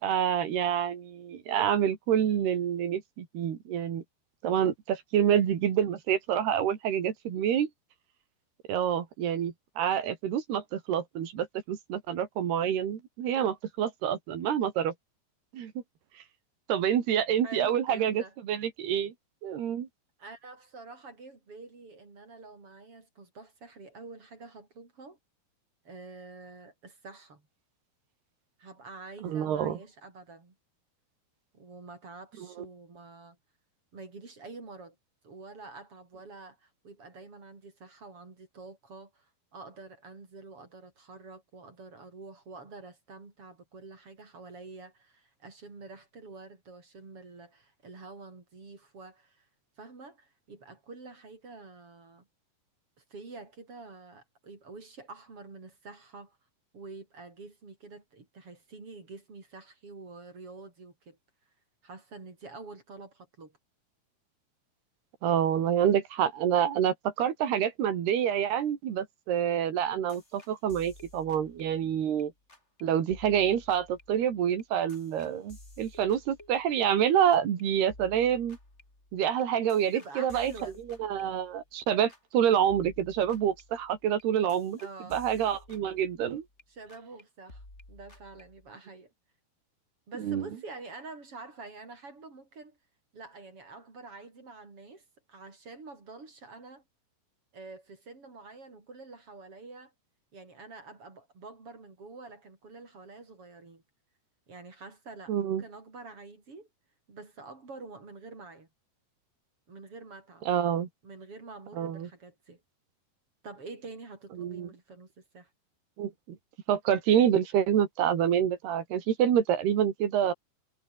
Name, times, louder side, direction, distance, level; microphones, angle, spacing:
voice 1, 0.0-4.0 4.4-7.7 8.7-14.9 15.5-15.7 16.7-19.1 19.4-19.9 29.2-29.8 32.4-32.5 65.2-72.3 72.8-78.6 79.1-80.7 81.0-84.8 85.1-86.4 90.2-90.5 105.3-105.6 110.5-110.9 111.8-112.1 114.4-114.7 116.0-116.4 116.7-120.3, right 9 dB, 75° right, 4.6 m, -27 dB
voice 2, 17.4-18.3 20.2-25.2 25.8-27.5 28.6-30.6 31.5-33.4 33.9-35.0 35.2-39.3 39.5-49.5 49.8-52.3 53.0-56.4 56.7-61.2 61.8-63.6 79.9-80.8 84.8-85.2 86.7-87.6 87.9-89.1 90.1-92.8 93.1-96.8 97.5-99.9 100.3-103.8 104.5-106.7 107.1-108.7 109.7-110.5 111.0-112.6 113.4-115.5, right 3 dB, 35° right, 5.6 m, -47 dB
sound 1, 69.9-72.2 72.5-72.8 73.1-77.0 77.3-77.6 77.9-81.8 82.1-82.4 82.7-86.6 86.9-87.2 87.5-88.7, left 1 dB, 15° left, 6.7 m, -53 dB
omnidirectional pair, 4.7 m